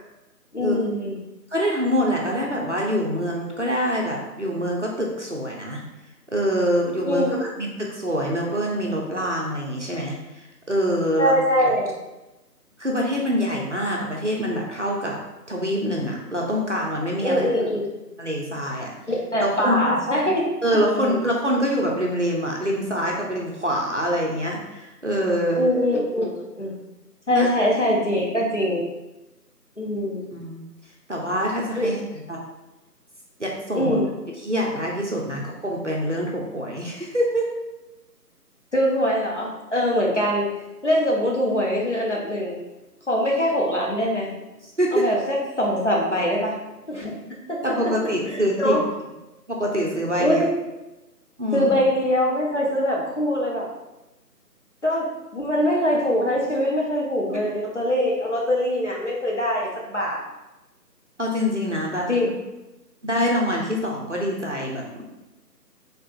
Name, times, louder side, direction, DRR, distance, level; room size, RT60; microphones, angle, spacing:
voice 1, 0.5-1.1 7.1-7.5 11.2-12.0 17.2-17.9 19.1-20.5 20.9-21.2 25.6-26.8 27.3-28.8 29.8-30.3 31.8-31.9 33.7-34.1 38.7-40.6 40.8-42.6 43.1-44.3 44.9-46.6 46.9-47.2 47.5-48.1 48.6-48.8 50.2-50.5 51.5-53.7 54.8-60.2 62.1-62.2, equal, 50° left, -2 dB, 0.6 m, -23 dB
voice 2, 1.5-5.8 6.3-10.4 10.7-11.4 12.8-15.2 15.5-17.5 18.2-18.9 19.4-20.0 20.6-25.7 27.3-27.5 30.3-30.7 31.1-32.4 33.4-34.0 34.4-37.4 44.8-45.0 47.6-48.8 49.5-50.4 51.4-51.7 61.2-62.1 63.0-65.0, equal, 50° right, -2 dB, 0.5 m, -25 dB
3.5 x 2.6 x 2.4 m, 1.0 s
figure-of-eight pair, 160°, 49 cm